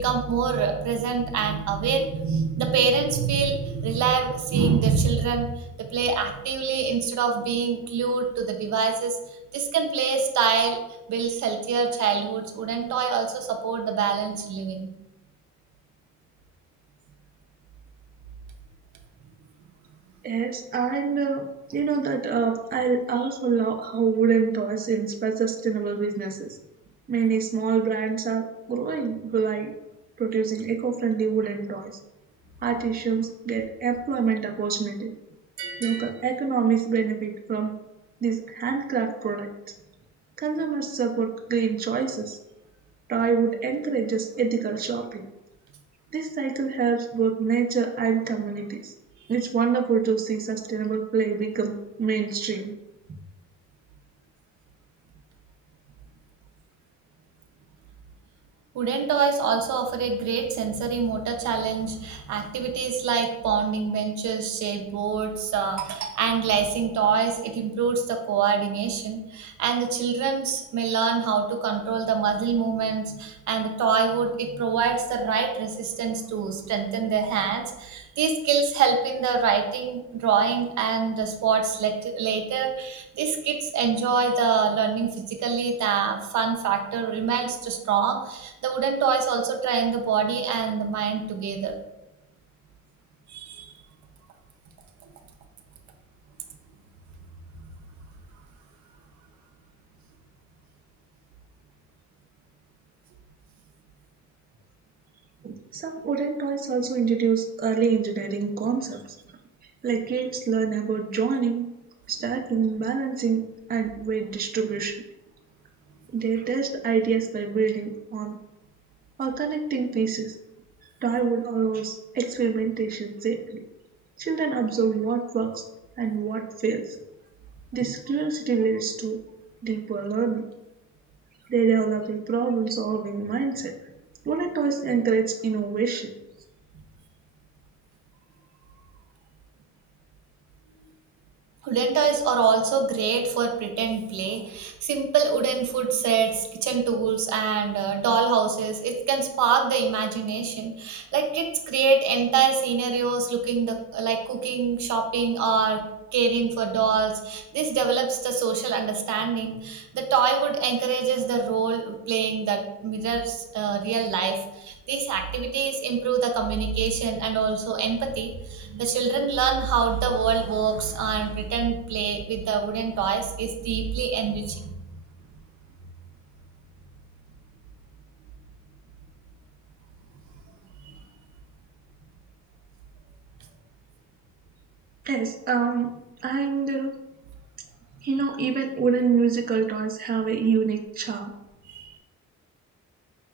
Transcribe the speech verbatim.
become more uh, present and aware. The parents feel relieved seeing their children they play actively instead of being glued to the devices. This can play style builds healthier childhoods. Wooden toy also support the balanced living. Yes, and uh, you know that uh, I also love how wooden toys inspire sustainable businesses. Many small brands are growing by producing eco-friendly wooden toys. Artisans get employment opportunities. Local economies benefit from these handcraft products. Consumers support clean choices. Toy wood encourages ethical shopping. This cycle helps both nature and communities. It's wonderful to see sustainable play become mainstream. Wooden toys also offer a great sensory motor challenge. Activities like pounding benches, shape boards, uh, and glazing toys, it improves the coordination. And the children may learn how to control the muscle movements. And the toy wood, it provides the right resistance to strengthen their hands. These skills help in the writing, drawing, and the sports let- later. These kids enjoy the learning physically. The fun factor remains strong. The wooden toys also train the body and the mind together. Some wooden toys also introduce early engineering concepts, like kids learn about joining, stacking, balancing, and weight distribution. They test ideas by building on or connecting pieces. Toy wood allows experimentation safely. Children observe what works and what fails. This curiosity leads to deeper learning. They develop a problem solving mindset. Wooden toys encourage innovation. Wooden toys are also great for pretend play. Simple wooden food sets, kitchen tools, and uh, doll houses. It can spark the imagination. Like kids create entire scenarios, looking the like cooking, shopping, or caring for dolls. This develops the social understanding. The toy would encourages the role playing that mirrors uh, real life. These activities improve the communication and also empathy. The children learn how the world works and pretend play with the wooden toys is deeply enriching. Yes, um, and uh, you know, even wooden musical toys have a unique charm.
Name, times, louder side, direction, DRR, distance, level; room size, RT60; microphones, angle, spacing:
voice 1, 0.0-9.1 9.5-10.8 11.1-14.9 35.6-36.1 58.7-91.7 93.3-93.8 127.8-127.9 141.6-155.8 156.1-174.7 191.7-192.0, right 6 dB, 70° right, 4 dB, 0.6 m, -25 dB
voice 2, 20.2-21.4 21.7-26.6 27.1-29.7 30.2-32.0 32.6-35.1 35.8-37.7 38.2-39.5 40.4-42.4 43.1-45.3 46.1-48.9 49.3-52.7 105.4-109.2 109.8-111.7 112.1-113.4 113.7-115.0 116.1-118.4 119.2-120.4 121.0-123.6 124.2-125.6 126.0-127.0 127.7-129.2 129.6-130.4 131.5-133.7 134.2-136.1 185.0-185.9 186.2-186.9 188.0-191.3, right 6 dB, 30° right, 3 dB, 0.5 m, -26 dB
5.7 x 2.8 x 2.3 m, 0.94 s
cardioid pair, 90°, 30 cm